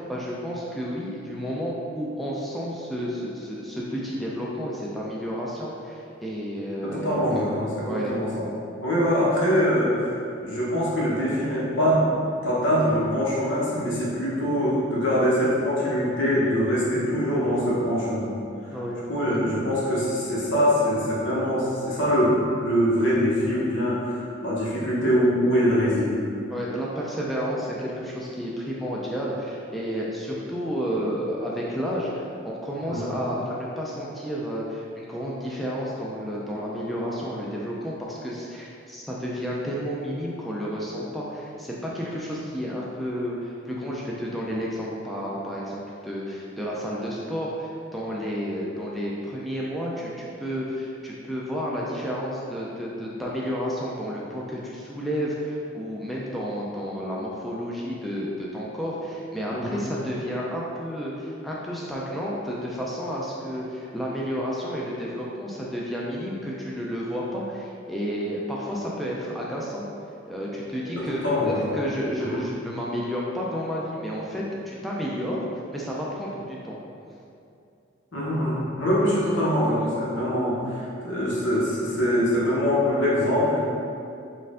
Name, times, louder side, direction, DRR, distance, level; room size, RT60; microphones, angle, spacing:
voice 1, 0.0-7.4 7.9-8.1 18.7-19.4 26.5-69.9 70.3-75.4 75.7-76.8, equal, ahead, -5 dB, 0.4 m, -31 dB
voice 2, 6.8-8.5 8.8-9.9 10.4-12.1 12.4-18.3 19.1-26.2 32.8-33.1 59.5-59.8 70.9-71.8 72.2-72.4 78.1-83.6, equal, 80° left, -7 dB, 1.1 m, -23 dB
4.3 x 2.5 x 3.6 m, 2.6 s
head